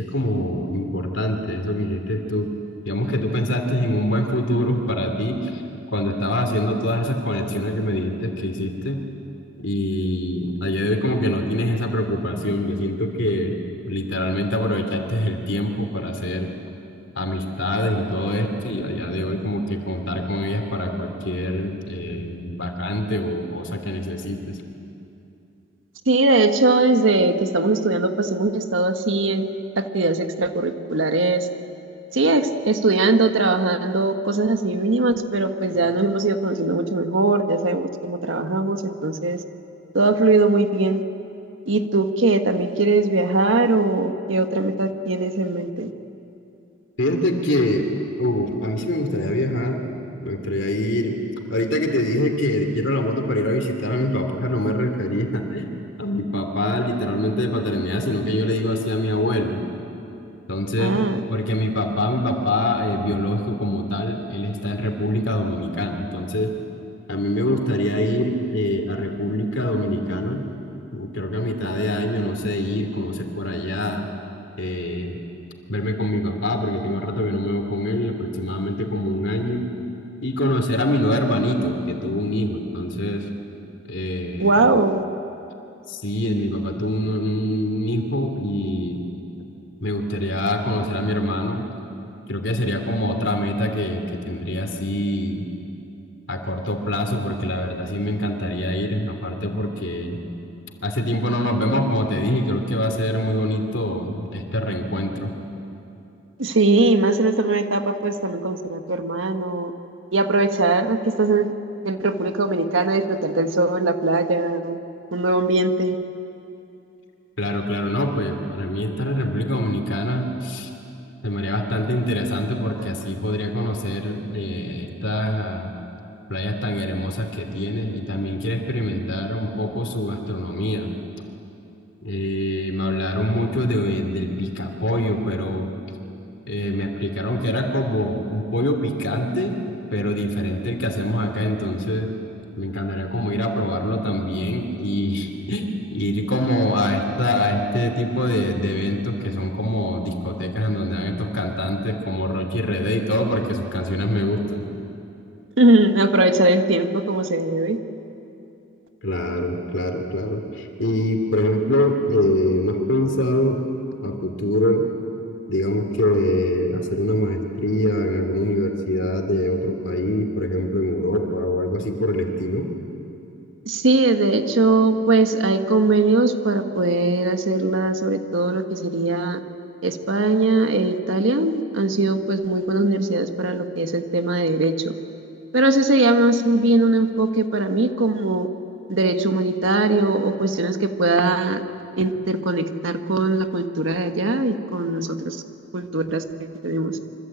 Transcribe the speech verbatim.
como importante eso que dijiste tú. Digamos que tú pensaste en un buen futuro para ti cuando estabas haciendo todas esas conexiones que me dijiste que hiciste y ayer como que no tienes esa preocupación. Yo siento que literalmente aprovechaste el tiempo para hacer amistades y todo esto y a día de hoy como que contar con ellas para cualquier eh, vacante o cosa que necesites. Sí, de hecho, desde que estamos estudiando, pues hemos estado así en actividades extracurriculares, sí, ex- estudiando, trabajando, cosas así mínimas, pero pues ya nos hemos ido conociendo mucho mejor, ya sabemos cómo trabajamos, entonces todo ha fluido muy bien. ¿Y tú qué? ¿También quieres viajar o qué otra meta tienes en mente? Fíjate que uf, a mí sí me gustaría viajar, me gustaría ir. Ahorita que te dije que quiero la moto para ir a visitar a mi papá, no me refería a mi papá literalmente de paternidad, sino que yo le digo así a mi abuelo. Entonces, Ah, porque mi papá, mi papá eh, biológico como tal, él está en República Dominicana. Entonces, a mí me gustaría ir eh, a República Dominicana, creo que a mitad de año, no sé, ir, conocer por allá, eh, verme con mi papá, porque tengo rato que no me veo con él, aproximadamente como un año, y conocer a mi nuevo hermanito, que tuvo un hijo. Entonces, eh, wow. sí, mi papá tuvo un, un hijo y me gustaría conocer a mi hermano. Creo que sería como otra meta que, que tendría así a corto plazo, porque la verdad sí me encantaría ir, aparte porque hace tiempo no nos vemos, como te dije, y creo que va a ser muy bonito este reencuentro. Sí, más en esta nueva etapa, pues también conocer a tu hermano y aprovechar que estás en, en República Dominicana, disfrutar del sol, la playa, un nuevo ambiente. Claro, claro, no, pues para mí estar en República Dominicana se me haría bastante interesante porque así podría conocer eh, estas playas tan hermosas que tiene y también quiero experimentar un poco su gastronomía. Eh, me hablaron mucho de, del picapollo, pero eh, me explicaron que era como un pollo picante, pero diferente al que hacemos acá, entonces me encantaría como ir a probarlo también y ir como a, esta, a este tipo de, de eventos que son como discotecas en donde hay estos cantantes como Rocky Rede y todo, porque sus canciones me gustan. Aprovechar el tiempo como se debe. Claro, claro, claro. Y por ejemplo, eh, ¿no has pensado a futuro, digamos que hacer una maestría en alguna universidad de otro país, por ejemplo en Europa o algo así por el estilo? Sí, de hecho, pues hay convenios para poder hacerla, sobre todo lo que sería España e Italia. Han sido pues muy buenas universidades para lo que es el tema de derecho. Pero ese sería más bien un enfoque para mí como derecho humanitario o cuestiones que pueda interconectar con la cultura de allá y con las otras culturas que tenemos.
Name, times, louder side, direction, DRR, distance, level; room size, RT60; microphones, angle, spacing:
voice 1, 0.0-2.5 2.8-5.6 5.9-9.0 9.6-13.6 13.9-16.5 17.1-24.6 47.0-47.9 48.2-49.8 50.2-51.2 51.5-55.7 56.0-59.6 60.5-61.0 61.3-66.5 67.1-70.4 70.9-74.1 74.6-75.2 75.7-79.7 80.2-83.3 83.9-84.6 85.9-89.0 89.8-91.6 92.3-95.5 96.3-100.2 100.8-105.3 117.4-120.7 121.2-125.7 126.3-130.9 132.0-135.7 136.5-139.6 139.9-142.1 142.6-154.6 159.0-163.6 164.0-164.8 165.5-172.7, left 1 dB, 75° left, 4 dB, 3.0 m, -24 dB
voice 2, 26.1-29.5 29.8-31.5 32.1-39.4 39.9-41.0 41.7-45.9 60.8-61.2 84.4-85.0 106.4-109.7 110.1-111.5 111.8-114.8 115.1-116.0 155.6-157.8 173.6-179.4 179.8-184.7 185.5-188.5 188.9-191.6 192.0-195.4 195.7-197.0, right 2 dB, 90° right, 7 dB, 1.4 m, -20 dB
26.5 x 25.0 x 8.9 m, 2.7 s
head